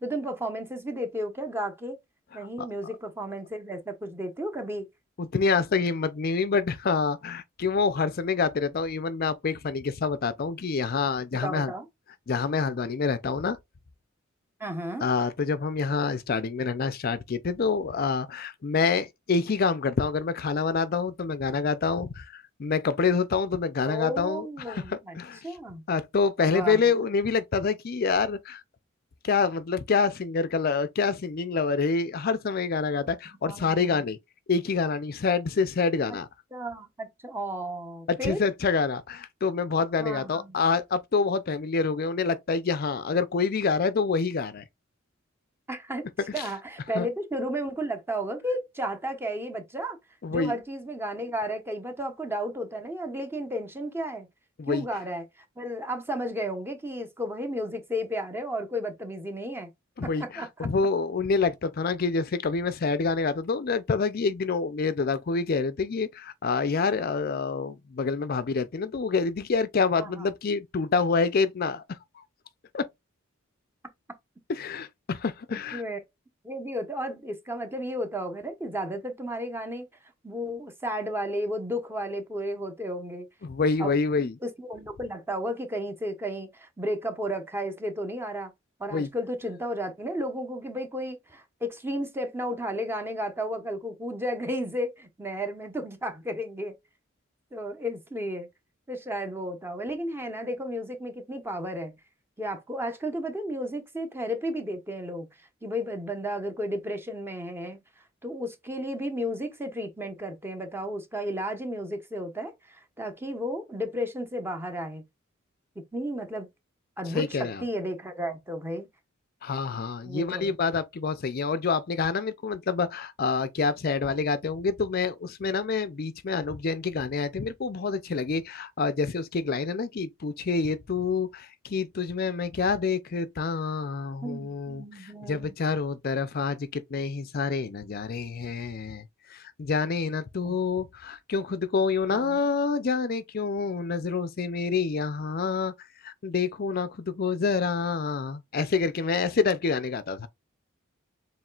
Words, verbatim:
तो तुम परफॉर्मेंसेस भी देते हो क्या गा के कहीं, म्यूजिक परफॉर्मेंसेस ऐसा कुछ देते हो कभी? उतनी आज तक हिम्मत नहीं हुई, बट हाँ कि वो हर समय गाते रहता हूँ। इवन मैं आपको एक फनी किस्सा बताता हूँ कि यहाँ जहाँ बताओ मैं बताओ। जहाँ मैं हल्द्वानी में रहता हूँ ना, हाँ हाँ। आ, तो जब हम यहाँ स्टार्टिंग में रहना स्टार्ट किए थे तो आ, मैं एक ही काम करता हूँ। अगर मैं खाना बनाता हूँ तो मैं गाना गाता हूँ, मैं कपड़े धोता हूँ तो मैं गाना गाता हूँ। ओ अच्छा। आ, तो पहले वाह। पहले उन्हें भी लगता था कि यार क्या मतलब क्या सिंगर का ल- क्या सिंगिंग लवर है, हर समय गाना गाता है और सारे हाँ गाने, एक ही गाना नहीं, सैड से सैड गाना, अच्छा अच्छा। ओ अच्छे से फिर? अच्छा गाना। तो मैं बहुत गाने हाँ गाता हूँ। हाँ। आ- अब तो बहुत फैमिलियर हो गए, उन्हें लगता है कि हाँ अगर कोई भी गा रहा है तो वही गा रहा अच्छा, पहले है। तो शुरू में उनको लगता होगा कि चाहता क्या है ये बच्चा जो वही हर चीज में गाने गा रहा है। कई बार तो आपको डाउट होता है ना ये अगले की इंटेंशन क्या है, क्यों वही गा रहा है। पर अब समझ गए होंगे कि इसको वही म्यूजिक से ही प्यार है और कोई बदतमीजी नहीं है। वही वो उन्हें लगता था ना कि जैसे कभी मैं सैड गाने गाता तो उन्हें लगता था कि एक दिन वो मेरे दादा को भी कह रहे थे कि आ, यार आ, बगल में भाभी रहती ना, तो वो कह रही थी कि यार क्या बात, हाँ हाँ। मतलब कि टूटा हुआ है क्या इतना। ये ये भी होता है और इसका मतलब ये होता होगा ना कि ज्यादातर तुम्हारे गाने वो सैड वाले वो दुख वाले पूरे होते होंगे। वही अब वही वही इसलिए उन लोग को लगता होगा कि कहीं से कहीं ब्रेकअप हो रखा है इसलिए तो नहीं आ रहा। और वही आजकल तो चिंता हो जाती है ना लोगों को कि भाई कोई एक्सट्रीम स्टेप ना उठा ले गाने गाता हुआ, कल को कूद जाए कहीं से नहर में तो क्या करेंगे। तो इसलिए तो शायद वो होता होगा। लेकिन है ना देखो म्यूजिक में कितनी पावर है कि आपको आजकल तो पता है म्यूजिक से थेरेपी भी देते हैं लोग कि भाई ब- बंदा अगर कोई डिप्रेशन में है तो उसके लिए भी म्यूजिक से ट्रीटमेंट करते हैं। बताओ उसका इलाज ही म्यूजिक से होता है ताकि वो डिप्रेशन से बाहर आए। इतनी मतलब सही अद्भुत कह रहे हैं आप। शक्ति है देखा जाए तो भाई। हाँ हाँ, ये ये तो वाली है। बात आपकी बहुत सही है। और जो आपने कहा ना मेरे को मतलब आ, कि आप सैड वाले गाते होंगे, तो मैं उसमें ना, मैं बीच में अनूप जैन के गाने आए थे मेरे को बहुत अच्छे लगे। आ, जैसे उसकी एक लाइन है ना कि पूछे ये तू कि तुझ में मैं क्या देखता हूँ, जब हम्म, चारों तरफ आज कितने ही सारे नजारे हैं, जाने ना तू क्यों खुद को यूं ना, हाँ जाने क्यों नजरों से मेरी यहाँ देखो ना खुद को जरा, ऐसे करके मैं ऐसे टाइप के गाने गाता था।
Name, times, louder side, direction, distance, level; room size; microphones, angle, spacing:
voice 1, 0.0-2.0 2.3-4.9 11.4-11.9 14.6-15.0 23.8-25.2 25.4-25.8 26.5-27.1 33.4-34.0 36.5-38.4 40.0-40.6 45.7-46.1 46.3-50.0 50.3-54.3 54.7-55.3 55.6-59.7 60.0-60.7 70.0-70.3 75.5-76.0 76.4-79.9 80.2-83.3 83.8-88.5 88.8-96.7 97.5-98.5 98.9-101.9 102.4-105.3 105.6-107.8 108.2-115.0 115.7-116.5 117.0-118.9 120.0-120.5 134.2-135.5 140.4-140.5 142.1-142.4, equal, 10° right, 1.1 m, -33 dB
voice 2, 5.2-11.7 12.3-13.6 15.0-25.6 25.9-28.6 29.2-34.2 34.5-36.3 38.1-44.6 46.4-46.5 46.9-47.1 50.2-50.5 54.6-54.9 60.0-72.2 72.7-72.9 74.5-75.8 83.4-84.3 88.9-89.1 117.1-117.6 119.4-150.3, left 5 dB, 50° left, 0.5 m, -27 dB
7.2 x 3.1 x 2.3 m
head